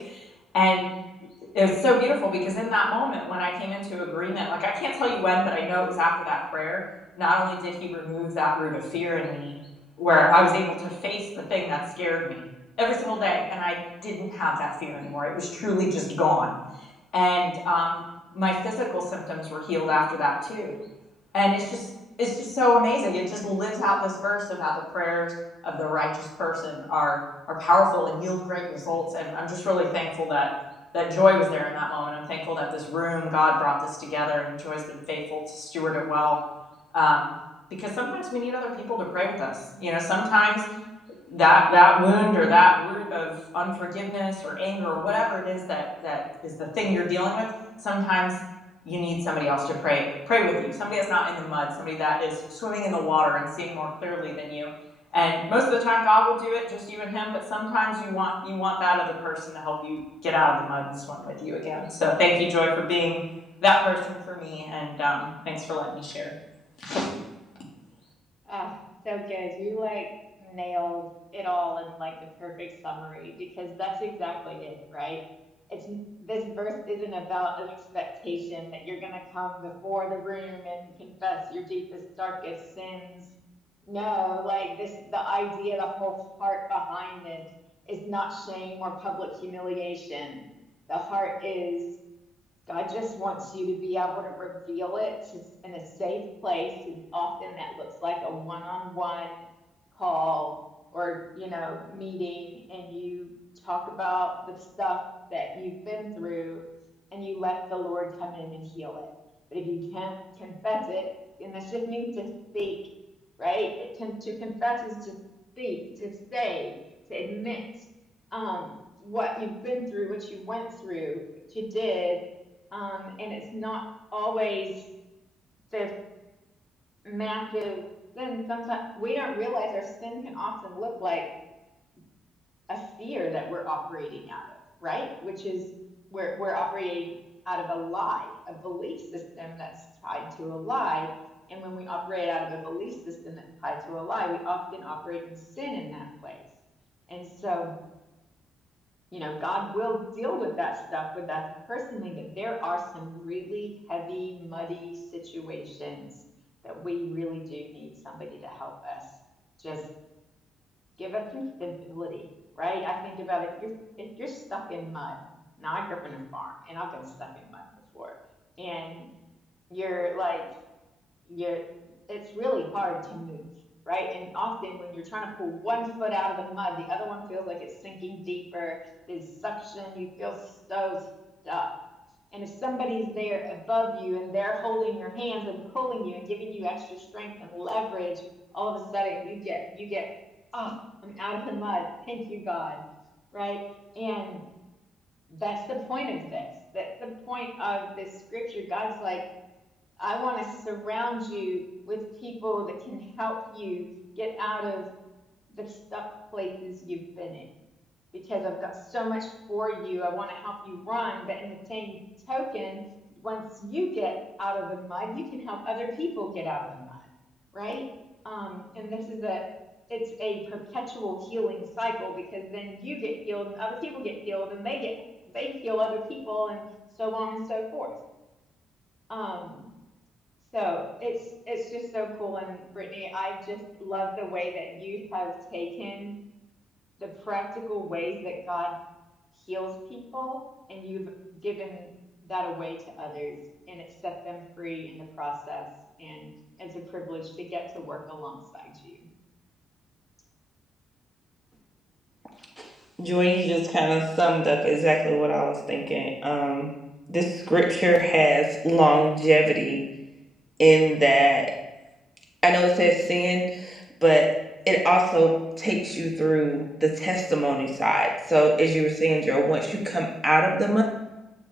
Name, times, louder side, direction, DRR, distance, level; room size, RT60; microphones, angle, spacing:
voice 1, 0.5-0.9 1.5-6.8 7.2-9.5 10.0-12.4 12.8-16.5 17.1-18.0 18.3-20.7 21.3-21.9 22.2-25.3 25.6-27.2 27.5-30.5 30.9-36.4 36.9-37.3 37.8-40.6 41.3-47.5 47.8-48.3 48.9-54.7 55.1-63.2 63.6-66.3 66.8-67.1, left 2 dB, 75° left, -2 dB, 1.8 m, -25 dB
voice 2, 68.5-68.8 69.0-70.1 70.4-71.1 71.3-72.1 72.4-75.2 75.7-83.3 83.9-87.4 87.9-90.5 90.9-91.8 92.7-95.1 95.6-99.5 100.0-100.5 100.9-103.3 103.6-105.0 105.3-106.6 107.1-109.1 109.5-111.1 111.4-112.3 112.5-112.8 113.4-115.1 115.6-116.7 117.1-117.6 118.3-118.7 119.0-121.2 121.5-122.2 122.7-123.8 124.1-124.7 125.7-125.9 127.0-127.8 128.2-131.3 132.7-135.7 136.1-137.1 137.5-139.7 140.0-141.1 141.5-146.4 147.1-147.7 149.1-151.4 151.7-156.1 156.6-159.0 159.6-159.8 161.0-162.3 162.6-163.7 164.0-165.2 165.6-167.6 167.9-168.1 168.6-169.1 169.7-170.5 171.3-171.6 172.1-173.4 173.9-178.8 179.1-180.3 180.7-181.0 181.4-181.7 182.3-188.1 188.5-190.1 190.5-190.7 191.0-192.8 193.3-193.6 194.0-194.4 195.3-196.5 196.7-199.2 200.0-203.9 204.2-204.9 205.6-206.1 206.3-207.4 208.3-212.0 212.3-212.8 213.2-217.0 217.5-217.8 218.2-219.5 219.9-224.9 225.3-226.6 227.0-227.9 229.1-229.7 230.5-231.2 231.5-236.1 237.0-238.8 239.5-240.4 240.7-241.1 241.4-241.9 242.3-243.4 243.7-245.7 246.0-246.3 246.6-249.1, left 1 dB, 20° left, -1 dB, 2.0 m, -33 dB
voice 3, 253.0-256.7 257.1-259.8 260.6-261.5 262.4-264.3 264.7-270.8, right 1 dB, 5° left, -1 dB, 1.3 m, -22 dB
8.5 x 4.4 x 3.4 m, 0.99 s
cardioid pair, 90°, 0 cm